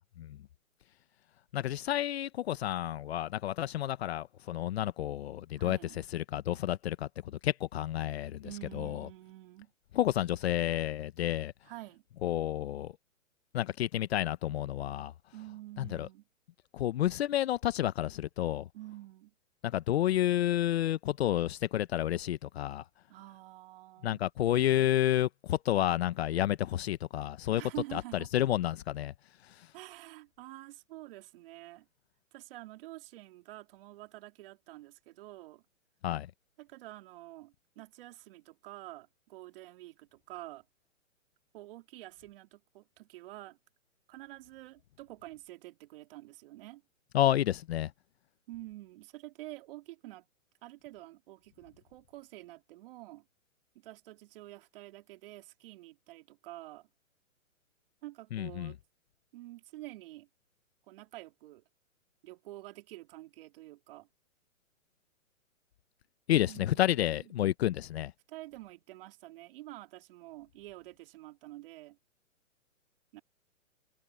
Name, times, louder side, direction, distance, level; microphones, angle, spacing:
voice 1, 1.5-5.8 6.1-9.1 9.9-11.5 12.2-13.0 13.5-15.1 15.8-16.1 16.7-18.7 19.6-22.8 24.0-27.6 27.9-29.1 29.5-29.7 36.0-36.3 47.1-47.9 58.3-58.7 66.3-68.1, left 12 dB, 50° left, 1.0 m, -30 dB
voice 2, 5.6-6.0 8.4-9.7 11.6-12.0 15.3-16.2 18.7-19.3 23.1-24.2 27.6-28.3 29.7-31.9 32.3-35.6 36.6-40.6 41.5-43.6 44.1-46.8 48.5-50.3 50.6-53.2 53.8-56.9 58.0-58.8 59.3-60.3 60.9-61.6 62.2-64.1 66.5-67.3 68.3-72.0 73.1-73.2, right 17 dB, 40° right, 4.0 m, -48 dB
hypercardioid pair, 145°, 41 cm